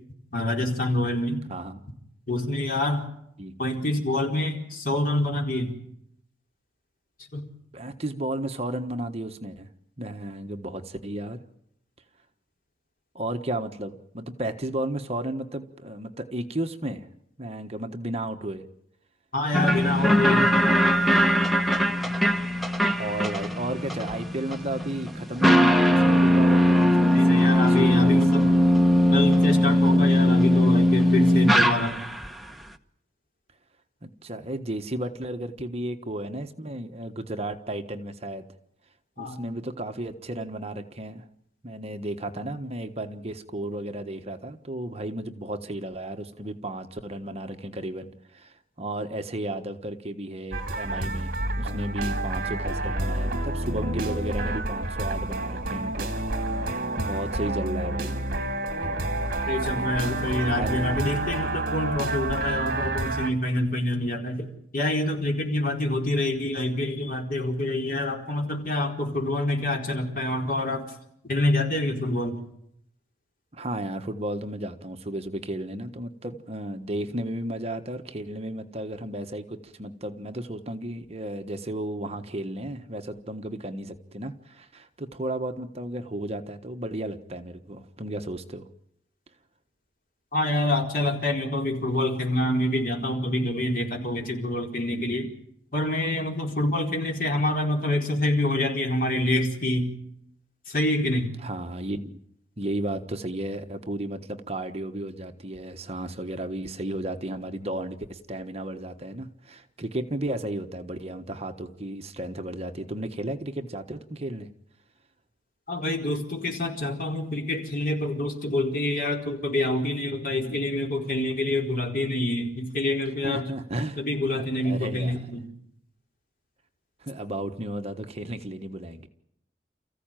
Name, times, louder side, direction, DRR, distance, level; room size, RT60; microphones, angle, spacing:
voice 1, 0.3-1.4 2.3-3.0 3.6-5.8 7.3-7.4 19.3-20.5 27.1-28.6 29.1-32.0 39.2-39.4 59.5-70.8 71.3-72.4 90.3-95.3 95.7-99.9 100.7-101.3 115.7-123.5 124.0-125.4, left 1 dB, 50° left, 2 dB, 4.5 m, -26 dB
voice 2, 1.5-1.8 3.4-3.6 7.7-9.7 10.0-11.4 13.1-17.1 17.4-18.6 19.8-20.4 23.0-28.5 34.0-38.4 39.2-41.3 41.6-56.1 56.4-56.5 57.0-58.2 60.6-60.7 73.5-88.7 101.4-102.2 102.6-114.5 123.2-124.0 124.3-125.2 127.0-129.1, right 1 dB, 35° right, 7 dB, 1.3 m, -33 dB
sound 1, 19.5-32.3, equal, ahead, 1.0 m, -20 dB
sound 2, 50.5-63.3, right 2 dB, 50° right, 2.8 m, -29 dB
29.0 x 15.0 x 9.1 m, 0.75 s
head